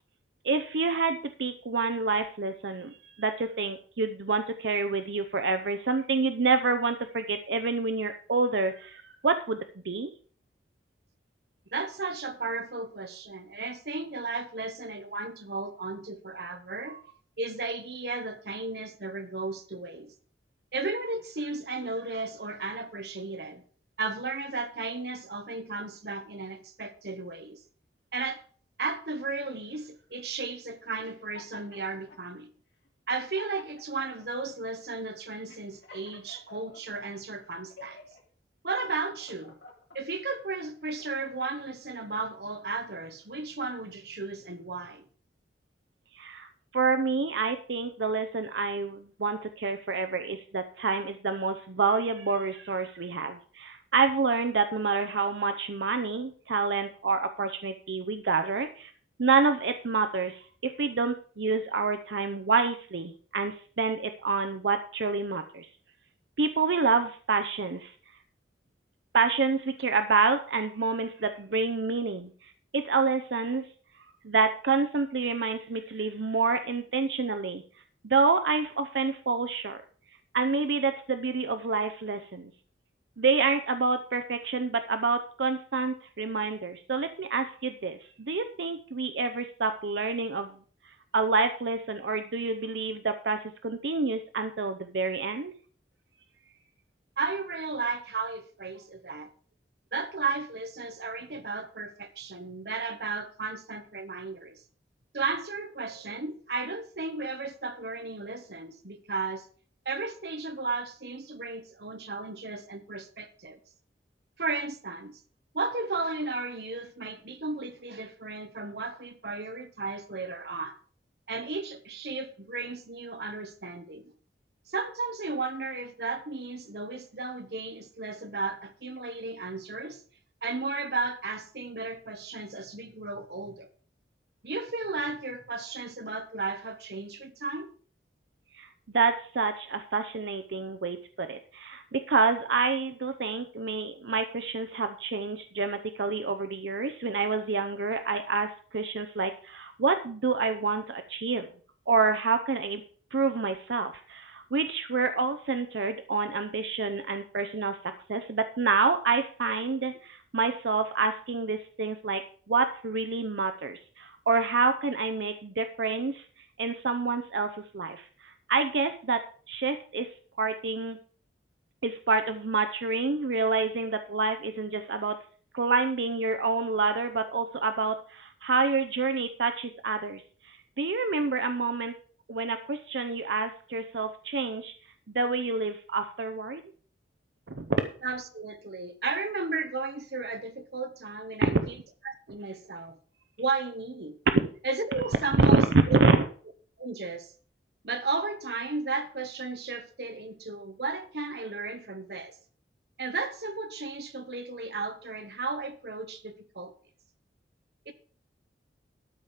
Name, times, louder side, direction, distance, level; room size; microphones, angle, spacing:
voice 1, 0.4-10.1 46.1-46.5 46.7-58.9 59.2-65.7 66.4-67.9 69.1-73.7 74.2-77.6 78.0-79.8 80.3-82.5 83.2-90.5 91.1-95.5 138.5-138.7 138.9-151.5 151.9-152.8 153.1-157.8 158.1-162.2 162.5-166.2 166.6-169.2 169.5-170.1 170.4-171.0 171.8-175.2 175.5-181.9 182.3-184.7 185.1-186.6 187.5-187.8 191.4-191.7 195.4-195.6 195.9-196.2, right 4 dB, 85° right, 0.7 m, -27 dB
voice 2, 11.7-17.1 17.4-20.1 20.7-23.6 24.0-27.6 28.1-28.4 28.8-32.5 33.1-38.0 38.6-39.5 39.9-45.1 97.2-99.3 99.9-104.6 105.1-109.5 109.8-113.6 114.4-115.2 115.5-120.8 121.3-124.1 124.7-130.0 130.4-133.7 134.4-137.7 188.0-191.8 192.0-193.0 193.4-194.2 194.6-196.0 196.8-197.3 197.8-202.4 203.0-206.7 207.8-207.9, right 3 dB, 65° right, 1.3 m, -34 dB
sound 1, 31.0-32.2 32.8-32.9 33.2-34.3 34.8-35.0 35.5-37.0 37.5-38.2 38.7-40.0 40.5-41.6, left 3 dB, 85° left, 3.1 m, -50 dB
12.5 x 5.0 x 7.3 m
head